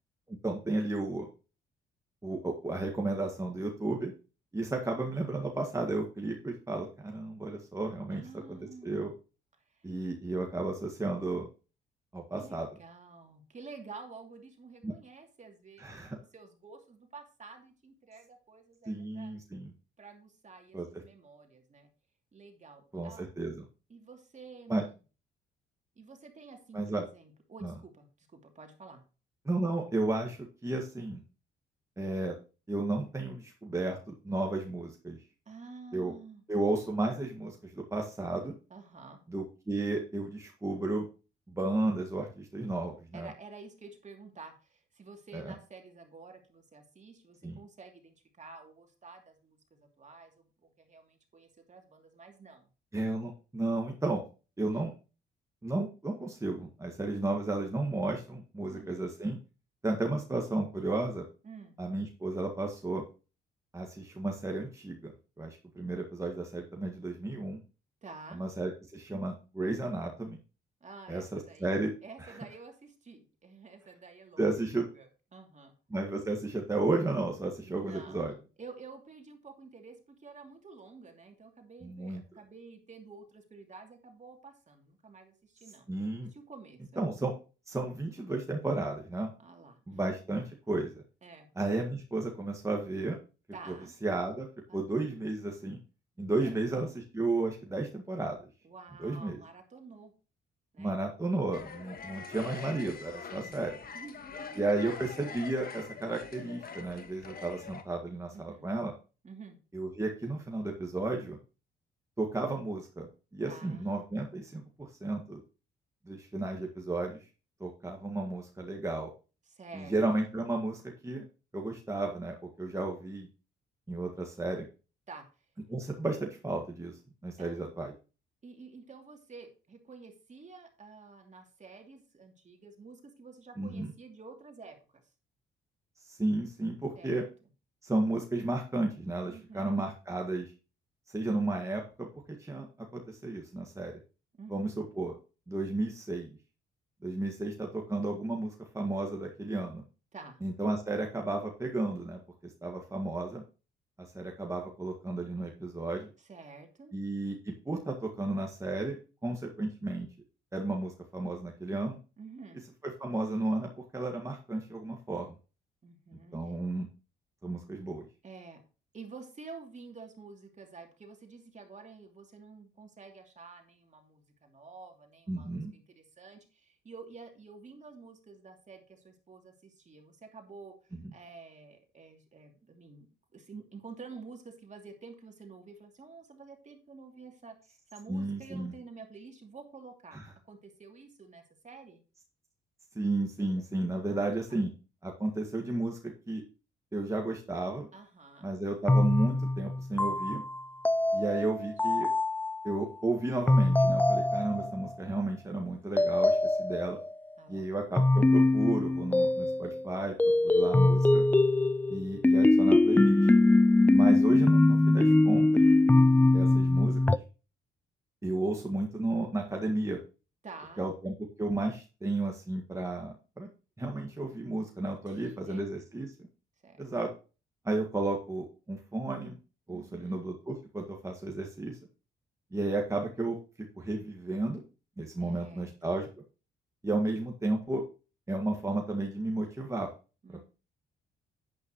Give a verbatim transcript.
Então tem ali o o o a recomendação do YouTube, e isso acaba me lembrando ao passado, aí eu clico e falo: "Caramba, olha só, realmente isso Hum. aconteceu", e e eu acabo associando ao Que passado. legal, que legal, o algoritmo reconhece às vezes, né, os seus gostos do passado e te entrega coisas ali para Sim, sim, para aguçar aí com essas cer memórias, né. Legal. com Ah, certeza. e você Mas e você tem assim, mas por a exemplo oi, hã. desculpa, desculpa, pode falar. Não, não, eu acho que assim, eh, eu não tenho descoberto novas músicas. Eu Ah, eu ouço mais as músicas do passado, aham. do que eu descubro bandas ou artistas novos, Era né. era isso que eu ia te perguntar, se você É, nas séries agora que você assiste, você sim. consegue identificar ou gostar das músicas atuais ou ou quer realmente conhecer outras bandas, mas não. É, eu não não, então, eu não não não consigo. As séries novas, elas não mostram músicas Hum, assim. Tem até uma situação curiosa, hum. a minha esposa, ela passou a assistir uma série antiga. Eu acho que o primeiro episódio da série também é de dois mil e um. É Tá. uma série que se chama Grey's Anatomy. Ah, Essa essa daí série essa daí eu assisti. Essa daí é você assistiu, longa. Aham. mas você assiste até hoje ou não? Só assistiu alguns episódios? Não, eu eu perdi um pouco o interesse, porque era muito longa, né, então eu acabei per Muito. acabei tendo outras prioridades e acabou passando, nunca mais assisti não. Sim. Assisti o começo, é. Então, são são vinte e duas temporadas, né, Ah lá. bastante coisa. É. Aí a minha esposa começou a ver, ficou Tá. viciada, ficou Aham. dois meses assim, em dois meses ela assistiu acho que dez temporadas, em dois Uau, meses. maratonou, né. Maratonou, não não tinha mais marido, era só a série. E aí eu percebia essa característica, né, às vezes eu estava sentado ali na sala Uhum. com ela, Uhum. eu via que no final do episódio tocava música, e assim, Tá. noventa e cinco por cento dos finais de episódios tocava uma música legal. E Certo. geralmente era uma música que eu gostava, né, ou que eu já ouvi em outra série. Tá. Então eu sinto bastante falta disso nas séries atuais. E e então você reconhecia, hã, nas séries antigas, músicas que você já Uhum. conhecia de outras épocas? Sim, sim, porque Certo. são músicas marcantes, né, elas ficaram Uhum. marcadas, seja numa época, porque tinha acontecido isso na série. Vamos Uhum. supor, dois mil e seis. dois mil e seis está tocando alguma música famosa daquele ano. Tá. Então a série acabava pegando, né, porque estava famosa, a série acabava colocando ali no episódio, Certo. e e por estar tocando na série, consequentemente, era uma música famosa naquele ano, e Uhum. se foi famosa no ano é porque ela era marcante de alguma forma. Uhum. Então, são músicas boas. É. E você ouvindo as músicas aí, porque você disse que agora eh, você não consegue achar nenhuma música nova, nenhuma música Uhum. interessante, e ou e a e ouvindo as músicas da série que a sua esposa assistia, você acabou, Uhum. eh eh eh, I mean, assim, encontrando músicas que fazia tempo que você não ouvia, e falou assim: "Nossa, fazia tempo que eu não ouvia essa essa Sim, música e eu não sim. tenho na minha playlist, vou colocar". Aconteceu isso nessa série? Sim, sim, sim. Na verdade, assim, aconteceu de música que eu já gostava, Aham. mas aí eu estava muito tempo sem ouvir, e aí eu vi que eu ouvi novamente, né, eu falei: "Caramba, essa música realmente era muito legal, esqueci dela". Ah E aí lá. eu acabo que eu procuro, vou no no Spotify, procuro lá a música e e adiciono à playlist. Mas hoje, no no fim das contas, essas músicas eu ouço muito no na academia, porque é Tá. o tempo que eu mais tenho, assim, para pra realmente ouvir música, né. Eu tô ali Ouvir, fazendo né. exercício, Certo. exato. Aí eu coloco um fone, ouço ali no Uhum. Bluetooth enquanto eu faço o exercício, e aí acaba que eu fico revivendo esse momento Certo. nostálgico, e ao mesmo tempo é uma forma também de me motivar pra Hum.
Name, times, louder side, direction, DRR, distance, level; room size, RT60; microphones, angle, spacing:
voice 1, 0.3-1.3 2.2-4.1 4.5-8.2 8.5-8.6 8.8-9.1 9.8-11.5 12.1-12.7 14.8-14.9 15.8-16.2 18.9-19.7 20.7-20.9 22.9-23.7 24.7-24.8 26.7-27.0 27.6-27.7 29.5-31.2 32.0-32.4 32.7-35.2 35.9-36.1 36.5-38.5 39.3-41.0 41.5-43.3 45.3-45.5 47.4-47.6 52.9-54.2 54.6-54.9 55.6-59.4 59.8-61.2 61.8-63.0 63.7-65.1 65.4-67.6 68.3-70.4 71.1-71.9 72.2-72.4 74.4-74.8 75.9-78.3 81.8-82.2 85.9-86.3 87.0-87.3 87.7-89.3 89.9-90.9 91.6-93.2 93.7-93.8 94.0-94.5 94.7-95.8 96.2-98.4 99.0-99.4 100.8-103.8 104.6-108.9 109.7-111.4 112.2-115.4 116.1-117.2 117.6-119.1 119.7-121.2 121.5-123.3 123.9-124.6 125.7-127.9 133.6-133.9 136.0-137.2 137.8-140.5 141.1-143.9 144.5-145.1 145.5-146.3 147.0-149.8 150.4-153.4 154.1-156.1 156.9-160.1 160.5-162.0 163.0-165.3 166.3-166.9 167.4-168.1 175.3-175.7 188.1-188.7 190.1-190.2 193.0-194.7 195.0-196.4 196.9-197.9 198.4-200.4 201.1-202.1 202.6-207.0 207.5-211.2 211.9-213.3 213.9-215.7 216.3-217.2 218.2-220.0 220.8-223.5 223.8-226.2 226.8-227.1 227.6-229.4 229.7-231.8 232.5-234.6 235.0-236.1 236.8-237.8 238.3-239.9, right 2 dB, 15° right, 1 dB, 1.9 m, -33 dB
voice 2, 8.1-9.1 9.7-9.9 12.3-19.3 20.0-21.9 22.3-23.3 23.9-24.9 26.0-29.0 35.5-36.4 38.7-39.2 43.1-52.7 54.7-54.9 58.6-59.1 61.4-61.8 68.0-68.4 70.8-71.7 72.0-74.6 74.9-75.7 77.6-85.9 86.3-86.8 89.4-90.0 91.2-91.5 93.5-93.9 94.7-94.8 96.4-96.6 98.6-100.1 100.7-100.9 103.3-103.5 103.9-104.6 108.3-108.7 109.2-109.6 113.5-113.9 119.5-120.0 125.1-125.2 127.4-127.7 128.4-135.0 136.9-137.2 139.2-139.8 144.3-144.8 150.1-150.4 156.2-156.9 162.2-162.6 165.8-166.6 168.2-168.6 168.9-183.1 183.3-190.2 190.5-192.0 193.4-193.6 194.1-194.2 197.9-198.5 201.3-201.7 207.4-207.7 210.3-210.7 220.4-220.9 224.8-225.6 226.6-226.9 229.7-230.3 235.2-235.7 240.2-240.4, right 4 dB, 35° right, 4 dB, 2.8 m, -50 dB
sound 1, 101.5-107.8, left 5 dB, 50° left, 1.7 m, -44 dB
sound 2, 198.9-202.8 203.5-204.9 206.0-207.1 208.0-209.9 210.2-217.2, left 2 dB, 10° left, 0.4 m, -23 dB
10.5 x 9.2 x 3.1 m, 0.33 s
cardioid pair, 90°, 20 cm